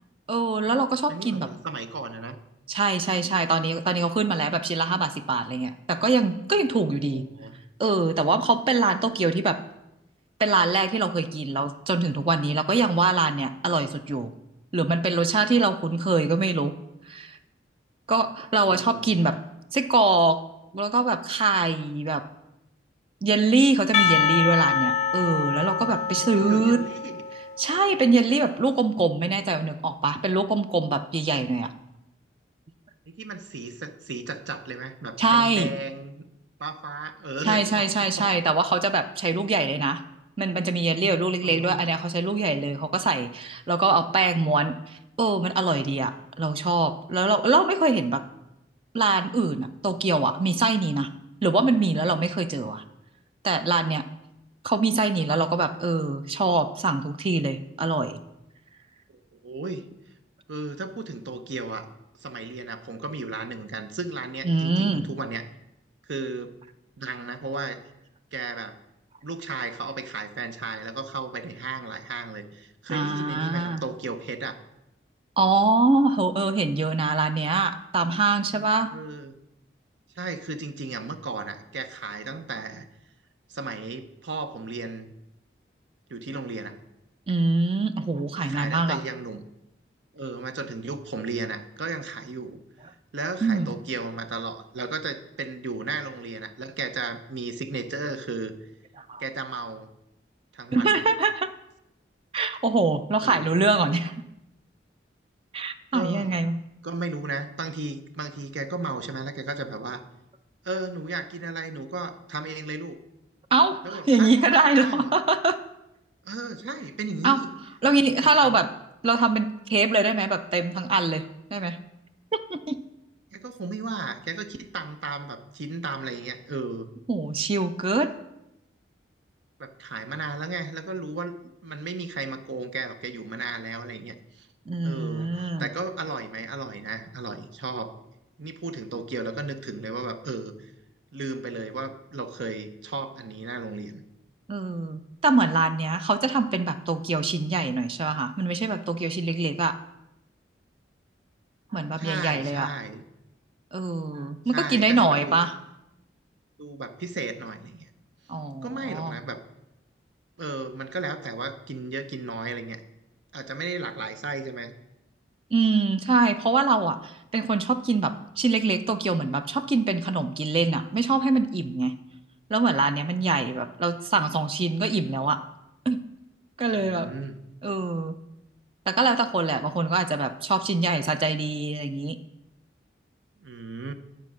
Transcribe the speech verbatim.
เออแล้วเราก็ชอบอันนี้เหมือนกินแบบสมัยก่อนอะนะใช่ใช่ใช่ตอนนี้ตอนนี้เขาขึ้นมาแล้วแบบชิ้นละห้าบาทสิบบาทอะไรเงี้ยแต่ก็ยังก็ยังถูกอยู่ดีอ๋อเออแต่ว่าเขาเป็นร้านโตเกียวที่แบบเป็นร้านแรกที่เราเคยกินแล้วจนถึงทุกวันนี้เราก็ยังว่าร้านเนี้ยอร่อยสุดอยู่หรือมันเป็นรสชาติที่เราคุ้นเคยก็ไม่รู้ก็เราอะชอบกินแบบไส้กรอกแล้วก็แบบไข่แบบเยลลี่เขาจะมีเยลลี่ด้วยร้านเนี้ยเออแล้วเราก็แบบไปซื้อ เดี๋ยวเยลลี่ใช่เป็นเยลลี่แบบลูกกลมๆไม่แน่ใจว่านึกออกปะเป็นลูกกลมๆแบบใหญ่ๆหน่อยอ่ะนี่ที่มันสีสีจัดๆเลยไหมแบบใช่แดงแดงฟ้าฟ้าเออใช่ใช่ชอบชอบใช่ใช่แต่ว่าเขาจะแบบใช้ลูกใหญ่เลยนะมันมันจะมีเยลลี่แบบลูกเล็กๆด้วยอันเนี้ยเขาใช้ลูกใหญ่เลยเขาก็ใส่แล้วก็เอาแป้งม้วนเออมันอร่อยดีอ่ะเราชอบแล้วเราเราไม่เคยเห็นแบบร้านอื่นอ่ะโตเกียวอ่ะมีไส้นี้นะหรือว่ามันมีแล้วเราไม่เคยเจออ่ะแต่ร้านเนี้ยเขามีไส้นี้แล้วเราก็แบบเออชอบสั่งทุกทีเลยอร่อยโอ้ยเออถ้าพูดถึงโตเกียวอะสมัยเรียนอะผมก็มีอยู่ร้านหนึ่งเหมือนกันซึ่งร้านเนี้ยอืจริงมๆทุกวันเนี้ยคือดังนะเพราะว่าแกแบบลูกชายเขาเอาไปขายแฟรนไชส์แล้วก็เข้าไปในห้างหลายห้างเลยเคอ่ยได้ยินในนี้ไหมาครับโตเกียวเพชรอะ อ๋อเออเออเห็นเยอะนะร้านเนี้ยตามห้างใช่ปะเออใช่คือจริงๆอ่ะเมื่อก่อนอ่ะแกขายตั้งแต่สมัยพ่อผมเรียนอยู่ที่โรงเรียนอ่ะอืมโอ้โหขายแกขายตั้งแต่นานมากอะยังหนุ่มเออมาจนถึงยุคผมเรียนอ่ะก็ยังขายอยู่แล้วอืมขายโตเกียวมาตลอดแล้วก็จะเป็นอยู่หน้าโรงเรียนอ่ะแล้วแกจะมีซิกเนเจอร์คือแกจะเมาทั้งวันเลยโอ้โหเราเออขายรู้เรื่องก่อนเนี่ยขายก็ยังไงก็ไม่รู้นะบางทีบางทีแกก็เมาใช่ไหมแล้วแกก็จะแบบว่าเออหนูอยากกินอะไรหนูก็ทำเองเลยลูก เอ้าแล้วแบบอย่างนี้ก็ได้เหรอ ได้เหรอเออใช่เป็นอย่าง เอ้านี้แล้วงี้ถ้าเราแบบเราทำเป็นเคปเลยได้ไหมแบบเต็มทั้งอันเลยได้ไหมแกก็คงไม่ว่าแกก็คิดตามตามแบบชิ้นตามอะไรอย่างเงี้ยเออโอ้โหชิลเกินแบบขายมานานแล้วไงแล้วก็รู้ว่ามันไม่มีใครมาโกงแกหรอกแกอยู่มานานแล้วอะไรเงี้ยอืเออแต่ก็มอร่อยไหมอร่อยนะอร่อยชอบนี่พูดถึงโตเกียวแล้วก็นึกถึงเลยว่าแบบเออลืมไปเลยว่าเราเคยชอบอันนี้หน้าโรงเรียนเออแต่เหมือนร้านเนี้ยเขาจะทำเป็นแบบโตเกียวชิ้นใหญ่หน่อยใช่ป่ะคะมันไม่ใช่แบบโตเกียวชิ้นเล็กๆอะเหมือนแบบใหใช่ญ่ๆเลยใช่อะเออมันก็ใช่กินได้ก็จะแบบดูหน่อยปะ ดูแบบพิเศษหน่อยอะไรเงี้ยอ๋อก็ไม่หรอกนะแบบ เออมันก็แล้วแต่ว่ากินเยอะกินน้อยอะไรเงี้ยอาจจะไม่ได้หลากหลายไส้ใช่ไหมอืมใช่เพราะว่าเราอ่ะเป็นคนชอบกินแบบชิ้นเล็กๆโตเกียวเหมือนแบบชอบกินเป็นขนมกินเล่นอ่ะไม่ชอบให้มันอิ่มไงแล้วเหมือนร้านเนี้ยมันใหญ่แบบเราสั่งสองชิ้นก็อิ่มแล้วอ่ะก็เลยแบบอืมเออแต่ก็แล้วแต่คนแหละบางคนก็อาจจะแบบชอบชิ้นใหญ่สะใจดีอะไรอย่างนี้อืม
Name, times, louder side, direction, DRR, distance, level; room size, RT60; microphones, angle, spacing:
voice 1, 0.3-1.5 2.7-7.2 7.8-9.6 10.4-14.3 14.7-16.7 17.1-17.4 18.1-19.4 19.7-20.4 20.7-22.2 23.2-26.8 27.3-31.7 35.2-35.7 37.4-40.0 40.4-48.2 48.9-51.1 51.4-52.8 53.4-54.0 54.6-58.2 64.4-65.0 72.9-73.8 75.4-78.9 87.3-89.0 93.4-93.7 99.1-99.2 100.7-101.5 102.3-104.1 105.5-106.6 113.5-115.6 117.2-117.4 117.8-118.7 119.0-121.2 121.5-121.8 122.3-122.8 127.1-128.1 134.7-135.7 144.5-149.8 151.7-152.7 153.7-155.5 158.3-159.1 165.5-171.9 172.5-175.4 175.9-176.0 176.6-177.1 177.6-178.2 178.9-182.2, right 3 dB, 30° right, 11 dB, 0.4 m, -23 dB
voice 2, 1.1-2.4 7.1-7.5 18.7-19.1 26.2-27.2 33.1-36.2 36.6-38.3 41.4-41.8 59.4-59.8 60.5-61.9 62.2-65.5 66.1-66.5 67.0-67.8 68.3-68.8 69.2-74.6 78.9-79.4 80.2-82.9 83.5-85.1 86.1-86.8 88.4-89.4 90.1-92.6 93.1-98.5 99.2-99.9 100.5-101.0 103.2-103.6 105.9-106.4 106.8-110.0 110.6-113.0 113.8-114.3 114.8-115.1 116.2-117.5 118.4-118.6 123.3-126.9 129.6-131.3 131.6-134.5 134.8-137.9 138.4-140.7 141.1-144.0 152.0-153.0 154.5-155.5 156.6-157.9 158.6-159.4 160.4-162.8 163.3-164.7 176.6-177.4 183.4-183.9, right 3 dB, 90° right, 10 dB, 0.7 m, -34 dB
Percussion, 23.9-27.8, left 8 dB, 40° left, 0.6 m, -25 dB
9.4 x 4.5 x 6.1 m, 0.87 s
head